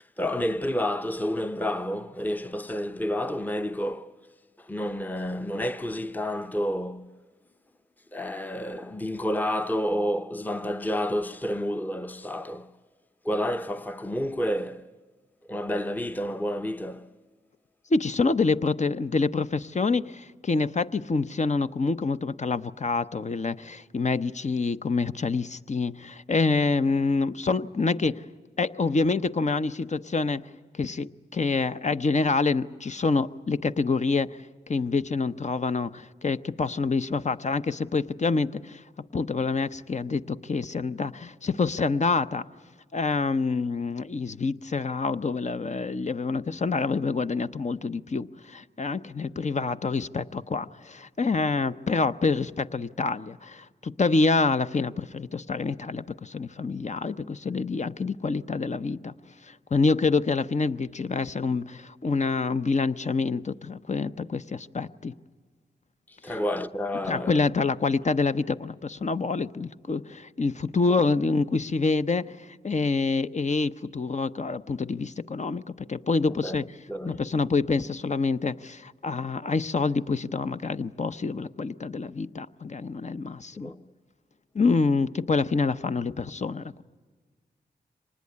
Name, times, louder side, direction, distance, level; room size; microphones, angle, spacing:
voice 1, 0.0-4.1 4.6-7.1 8.1-12.7 13.2-14.9 15.5-17.1 66.1-67.3 76.3-76.6 76.9-77.2 83.5-83.8, equal, 10° left, 0.8 m, -30 dB
voice 2, 17.9-28.2 28.6-30.4 30.7-38.8 39.1-42.4 42.9-59.1 59.4-65.1 66.2-66.4 67.1-76.6 77.0-83.7 84.5-86.8, left 4 dB, 40° left, 0.8 m, -27 dB
25.0 x 19.5 x 9.5 m
cardioid pair, 55°, 18 cm